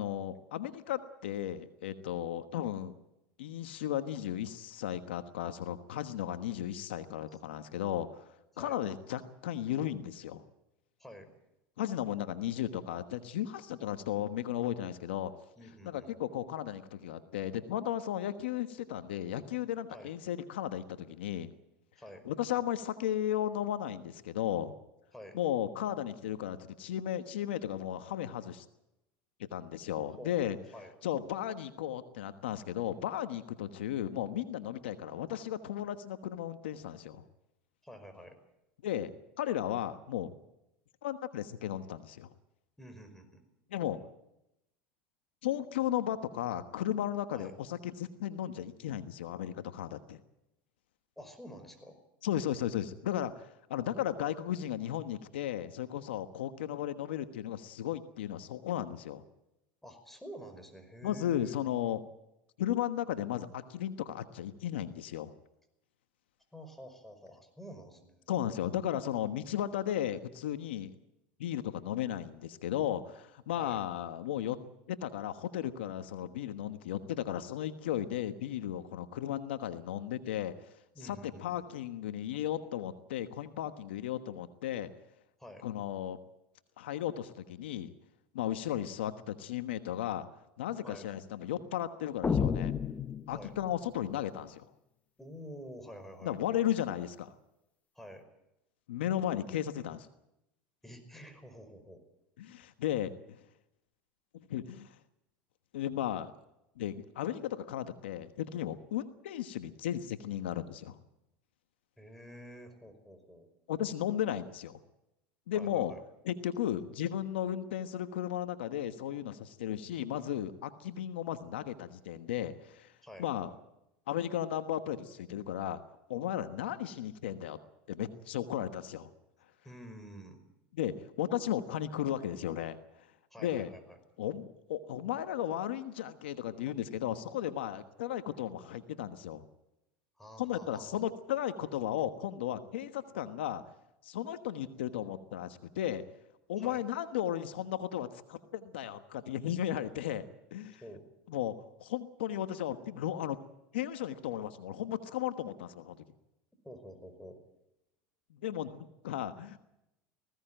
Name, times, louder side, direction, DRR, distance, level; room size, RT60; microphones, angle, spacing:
voice 1, 0.0-2.9 3.4-8.2 8.6-10.4 11.8-15.3 15.8-21.5 22.2-24.7 25.3-28.6 29.5-30.6 31.0-37.2 38.8-39.1 39.4-40.3 41.0-42.3 43.7-44.0 45.4-50.2 52.2-59.2 61.0-62.0 62.6-65.3 68.3-70.9 71.4-74.6 74.9-80.5 81.0-84.9 85.6-86.2 86.8-87.9 88.3-90.3 90.6-92.7 93.3-94.6 96.2-97.3 98.9-100.1 102.4-103.4 104.5-104.9 105.7-106.3 106.8-111.0 113.7-114.8 115.5-115.9 116.2-122.9 123.2-123.5 124.1-125.8 126.1-127.6 127.9-129.1 130.7-132.8 133.4-133.7 134.2-139.4 140.4-143.6 144.0-146.0 146.5-150.2 150.5-150.8 151.3-151.5 151.8-153.4 153.7-156.0 158.3-159.6, left 11 dB, 90° left, 10 dB, 1.3 m, -35 dB
voice 2, 15.6-16.2 19.9-20.1 22.0-22.3 25.1-25.4 30.0-30.9 37.8-38.4 42.8-43.4 47.3-47.5 51.2-52.0 59.8-61.5 66.5-68.2 73.6-73.8 80.9-81.7 85.4-85.7 90.8-91.0 93.3-93.5 95.2-96.4 98.0-98.2 100.8-102.0 112.0-113.5 115.5-116.0 123.0-123.3 129.6-130.4 133.3-134.0 140.2-141.1 146.6-146.8 150.8-151.0 156.6-157.4, equal, 5° left, 6 dB, 5.3 m, -49 dB
sound 1, 92.2-93.8, left 7 dB, 25° left, 0.9 m, -31 dB
20.0 x 16.5 x 9.0 m, 0.88 s
supercardioid pair, 105°, 6 cm